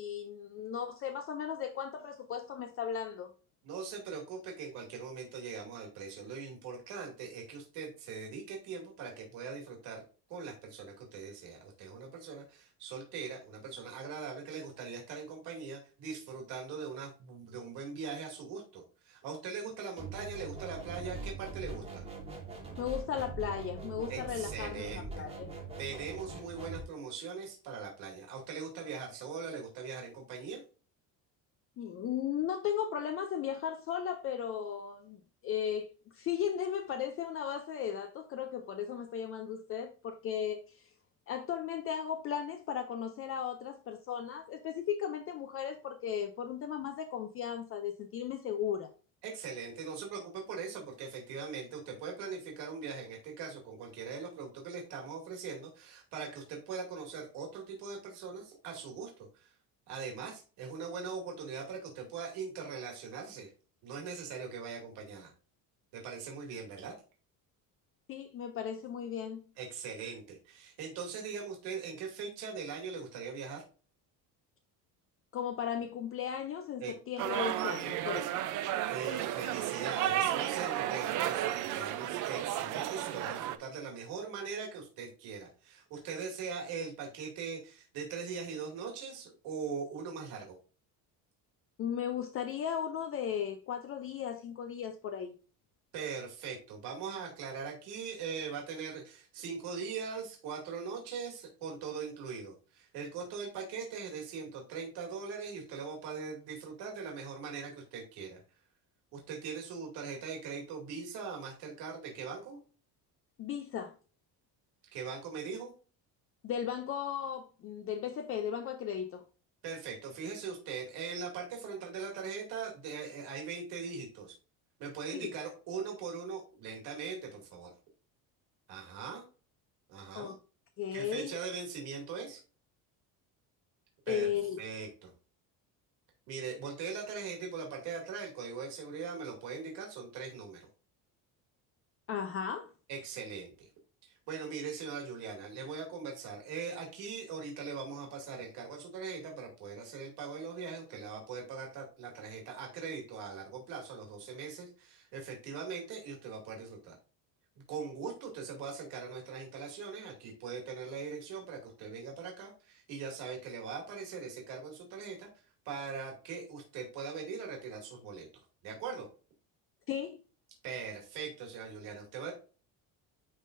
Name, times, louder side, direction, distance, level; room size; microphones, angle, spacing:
voice 1, 0.0-3.3 22.8-25.5 31.8-40.9 41.3-48.9 68.1-69.4 75.3-78.4 91.8-95.3 113.4-113.9 116.4-119.2 125.1-125.3 130.1-130.4 130.8-131.4 134.1-134.6 142.1-142.7 169.9-170.2, left 8 dB, 35° left, 0.5 m, -36 dB
voice 2, 3.6-10.0 10.3-22.0 24.1-25.3 25.8-30.6 49.2-59.5 59.9-63.5 63.8-65.3 65.9-66.9 69.6-73.6 76.8-77.0 78.9-90.6 95.9-108.4 109.1-112.6 114.9-115.7 119.6-124.3 124.8-127.7 128.7-129.2 129.9-130.3 130.9-132.4 134.1-134.3 134.6-135.1 136.3-140.7 142.9-143.5 144.3-157.0 157.7-165.3 165.7-168.3 168.6-169.1 170.6-172.3, right 5 dB, 75° right, 2.4 m, -41 dB
sound 1, 20.0-26.8, right 3 dB, 15° right, 1.4 m, -43 dB
sound 2, 77.2-83.6, right 12 dB, 50° right, 0.5 m, -33 dB
10.5 x 3.8 x 2.5 m
cardioid pair, 175°, 41 cm